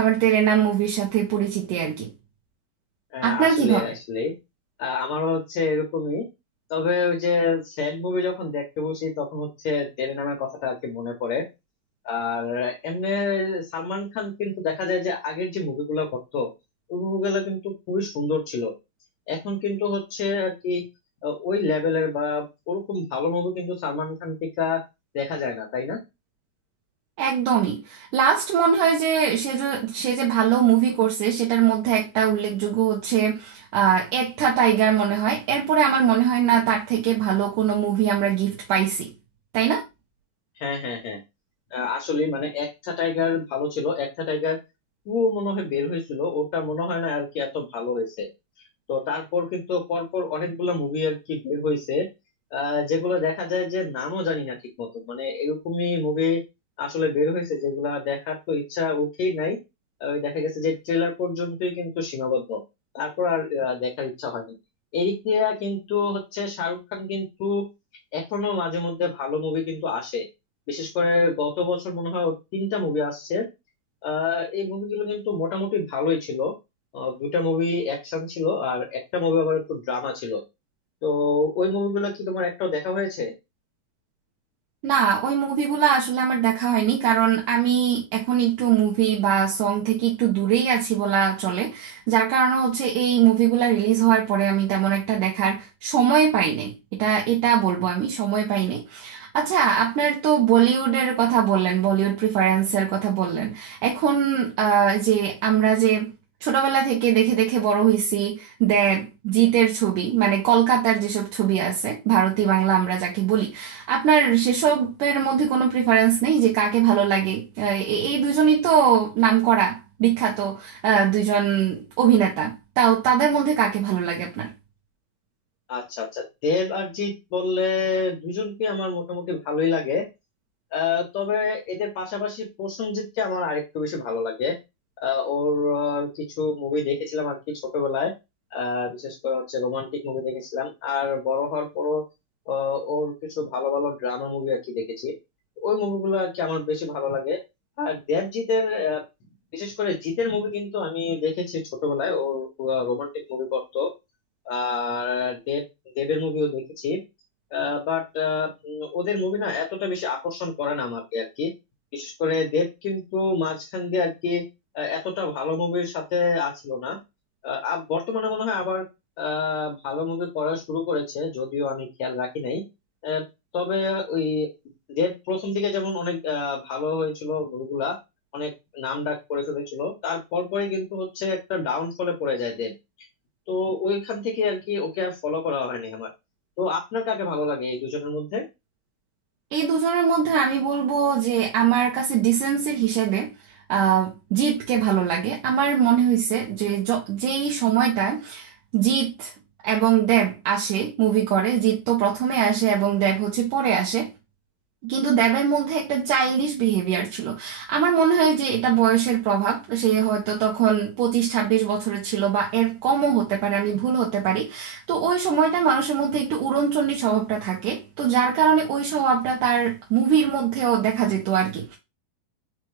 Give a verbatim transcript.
আমার তেরে নাম মুভির সাথে পরিচিতি আর কি। আপনার কি আসলে ভাবে? আসলে আমার হচ্ছে এরকমই। তবে ওই যে স্যাড মুভি যখন দেখতে বসি তখন হচ্ছে তেরে নামের কথাটা আর কি মনে পড়ে। আর এমনি সালমান খান কিন্তু দেখা যায় যে আগের যে মুভিগুলো করতো ওই মুভিগুলো কিন্তু খুবই সুন্দর ছিল। এখন কিন্তু হচ্ছে আর কি আহ, ওই লেভেলের বা ওরকম ভালো মুভি কিন্তু সালমান খান থেকে দেখা যায় না, তাই না? একদমই। লাস্ট মনে হয় যে সে যে সে যে ভালো মুভি করছে সেটার মধ্যে একটা উল্লেখযোগ্য হচ্ছে আহ এক থা টাইগার মনে হয়, এরপরে আমার মনে হয় না তার থেকে ভালো কোনো মুভি আমরা গিফট পাইছি, তাই না? হ্যাঁ, হ্যাঁ, হ্যাঁ। আহ, আসলে মানে একটা টাইগার ভালো ছিল, একটা টাইগার টু মনে হয় বের হয়েছিল, ওটা মনে হয় না আর কি এত ভালো হয়েছে। তো তারপর কিন্তু পরপর অনেকগুলা মুভি আর কি বের হয়েছে, আহ, যেগুলো দেখা যায় যে নামও জানি না ঠিক মতো, মানে এরকমই মুভি আসলে বের হয়েছে যেগুলা দেখার তো ইচ্ছা উঠেই নাই। আহ, দেখা গেছে যে ট্রেলার পর্যন্তই কিন্তু সীমাবদ্ধ, তারপর আর আহ, দেখার ইচ্ছা হয়নি। এদিক দিয়ে কিন্তু হচ্ছে শাহরুখ খান কিন্তু এখনো মাঝে মধ্যে ভালো মুভি কিন্তু আসে। বিশেষ করে গত বছর মনে হয় ওর তিনটা মুভি আসছে। আহ এই মুভিগুলো কিন্তু মোটামুটি ভালোই ছিল। আহ, দুটা মুভি অ্যাকশন ছিল আর একটা মুভি আবার একটু ড্রামা ছিল। তো ওই মুভিগুলো কি তোমার একটাও দেখা হয়েছে? না, ওই মুভিগুলো আসলে আমার দেখা হয়নি, কারণ আমি এখন একটু মুভি বা সং থেকে একটু দূরেই আছি বলা চলে। যার কারণে হচ্ছে এই মুভিগুলো রিলিজ হওয়ার পরে আমি তেমন একটা দেখার সময় পাই নাই। এটা এটা বলবো, আমি সময় পাই নাই। আচ্ছা, আপনার তো বলিউডের কথা বললেন, বলিউড প্রিফারেন্সের কথা বললেন। এখন আহ, যে আমরা যে ছোটবেলা থেকে দেখে দেখে বড় হইছি, দেব, জিতের ছবি মানে কলকাতার যেসব ছবি আছে, ভারতী বাংলা আমরা যাকে বলি, আপনার সেসবের মধ্যে কোনো প্রিফারেন্স নেই যে কাকে ভালো লাগে? আহ, এ- এই দুজনই তো নাম করা বিখ্যাত আহ, দুজন অভিনেতা। তাও তাদের মধ্যে কাকে ভালো লাগে আপনার? আচ্ছা, আচ্ছা, দেব আর জিৎ বললে দুজনকে আমার মোটামুটি ভালোই লাগে। আহ, তবে এদের পাশাপাশি প্রসেনজিৎকে আমার আরেকটু বেশি ভালো লাগে। আহ, ওর আহ, কিছু মুভি দেখেছিলাম আর কি ছোটবেলায়। আহ, বিশেষ করে হচ্ছে রোমান্টিক মুভি দেখেছিলাম, আর বড় হওয়ার পরও আহ, ওর কিছু ভালো ভালো ড্রামা মুভি আর কি দেখেছি। ওই মুভিগুলো আর কি আমার বেশি ভালো লাগে। আর দেবজিতের আহ, বিশেষ করে জিতের মুভি কিন্তু আমি দেখেছি ছোটবেলায়, ওর রোমান্টিক মুভি করতো। আর দেব দেবের মুভিও দেখেছি। বাট ওদের মুভি না এতটা বেশি আকর্ষণ করে না আমাকে আর কি। বিশেষ করে দেব কিন্তু মাঝখান দিয়ে আর কি আহ, এতটা ভালো মুভির সাথে আছিল না। আহ, আব- বর্তমানে মনে হয় আবার আহ, ভালো মুভি করা শুরু করেছে, যদিও আমি খেয়াল রাখি নাই। আহ, তবে ওই দেব প্রথম দিকে যেমন অনেক আহ, ভালো হয়েছিল মুভিগুলা, অনেক নাম ডাক করে ফেলেছিল, তারপর পরে কিন্তু হচ্ছে একটা ডাউনফলে পড়ে যায় দেব। তো ওইখান থেকে আর কি ওকে আর ফলো করা হয়নি আমার। তো আপনার কাকে ভালো লাগে এই দুজনের মধ্যে? এই দুজনের মধ্যে আমি বলবো যে আমার কাছে ডিসেন্সির হিসেবে আহ, জিতকে ভালো লাগে। আমার মনে হয়েছে যে য- যেই সময়টায় জিৎ এবং দেব আসে মুভি করে, জিৎ তো প্রথমে আসে এবং দেব হচ্ছে পরে আসে, কিন্তু দেবের মধ্যে একটা চাইল্ডিশ বিহেভিয়ার ছিল। আমার মনে হয় যে এটা বয়সের প্রভাব। সে হয়তো তখন পঁচিশ ছাব্বিশ বছরের ছিল, বা এর কমও হতে পারে, আমি ভুল হতে পারি। তো ওই সময়টা মানুষের মধ্যে একটু উড়নচণ্ডী স্বভাবটা থাকে, তো যার কারণে ওই স্বভাবটা তার মুভির মধ্যেও দেখা যেত আর কি।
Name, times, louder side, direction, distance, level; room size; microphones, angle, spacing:
voice 1, 0.0-2.1 3.2-3.9 27.2-39.1 39.5-39.8 84.8-106.1 106.4-124.5 189.5-193.3 193.7-199.3 199.6-204.1 204.8-221.8, right 9 dB, 75° right, 2.0 m, -21 dB
voice 2, 3.1-4.3 4.8-6.2 6.7-11.4 12.0-16.5 16.9-18.7 19.3-20.8 21.2-24.8 25.1-26.0 40.6-41.2 41.7-44.6 45.1-48.3 48.9-52.1 52.5-56.4 56.8-59.6 60.0-62.6 62.9-64.4 64.9-67.6 68.1-70.2 70.7-73.4 74.0-76.5 76.9-80.4 81.0-83.3 125.7-130.1 130.7-134.6 135.0-138.1 138.5-142.0 142.5-145.1 145.6-147.4 147.8-149.0 149.5-153.9 154.5-155.6 155.9-157.0 157.5-161.5 161.9-164.4 164.7-167.0 167.4-168.8 169.2-172.6 173.0-173.2 173.5-174.5 174.9-178.0 178.3-182.7 183.5-186.1 186.6-188.4, left 4 dB, 90° left, 1.5 m, -26 dB
6.2 x 2.3 x 3.1 m
omnidirectional pair, 4.3 m